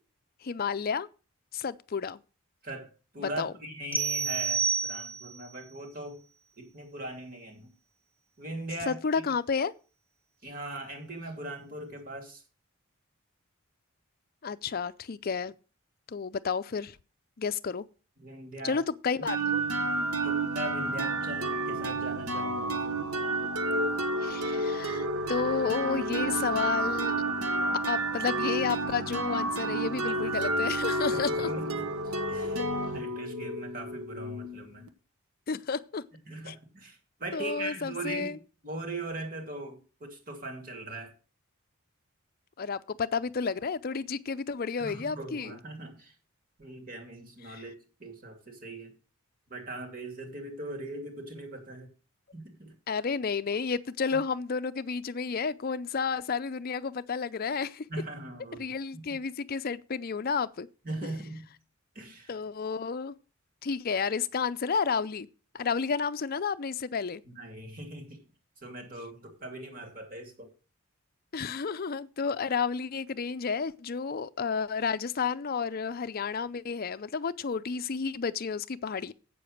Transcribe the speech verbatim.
हिमालय, सतपुड़ा। सतपुड़ा बताओ। भी नहीं है बुरहानपुर में, बट वो तो इतनी पुरानी नहीं है ना। विंध्या सतपुड़ा कहाँ पे है? यहाँ एमपी में, बुरहानपुर के पास। अच्छा ठीक है, तो बताओ फिर, गेस करो। विंध्या। चलो तुक्का ही मार दो। तुक्का विंध्याचल के साथ जाना चाहूंगा। तो ये सवाल, आप मतलब ये आपका जो आंसर है ये भी बिल्कुल गलत है। क्रिकेट गेम में काफी बुरा हूँ मतलब मैं। बट ठीक है, तो सबसे, बोरिंग बोर ही हो रहे थे तो कुछ तो फन चल रहा है। और आपको पता भी तो लग रहा है, थोड़ी जीके भी तो बढ़िया होगी आपकी। ठीक है, मीन्स नॉलेज के हिसाब से सही है। बट हाँ, बेइज्जती भी तो हो रही है कि कुछ नहीं पता है। अरे नहीं नहीं, ये तो चलो हम दोनों के बीच में ही है, कौन सा सारी दुनिया को पता लग रहा है। रियल केबीसी के सेट पे नहीं हो ना आप। तो ठीक है यार, इसका आंसर है अरावली। अरावली का नाम सुना था आपने इससे पहले? नहीं। सो मैं तो तुक्का भी नहीं मार पाता इसको। तो अरावली एक रेंज है जो अ, राजस्थान और हरियाणा में है, मतलब वो छोटी सी ही बची है उसकी पहाड़ी।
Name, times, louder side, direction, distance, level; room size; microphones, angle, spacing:
voice 1, 0.4-1.1 1.5-2.2 3.2-3.5 8.9-9.7 14.4-15.5 16.1-17.0 17.4-17.9 18.6-19.6 24.2-27.1 27.9-31.5 35.5-36.0 36.5-36.6 37.3-38.4 42.6-45.6 47.5-47.6 52.9-57.9 58.6-60.7 62.3-63.1 63.6-65.3 65.5-67.2 71.3-79.1, left 5 dB, 45° left, 0.5 m, -31 dB
voice 2, 2.6-6.2 6.6-7.7 8.4-9.2 10.4-12.4 18.2-18.8 19.2-19.3 20.2-22.9 31.1-32.6 32.9-34.9 36.3-38.4 38.6-41.1 44.8-46.1 46.6-48.9 49.5-51.9 52.3-52.8 54.1-54.2 57.9-58.6 58.9-59.2 60.8-61.5 61.9-62.3 67.3-68.2 68.6-70.5, right 2 dB, 40° right, 2.6 m, -40 dB
sound 1, 3.9-5.5, right 5 dB, 5° left, 0.9 m, -29 dB
sound 2, 19.3-34.9, right 2 dB, 90° right, 1.1 m, -30 dB
8.5 x 6.9 x 6.3 m
head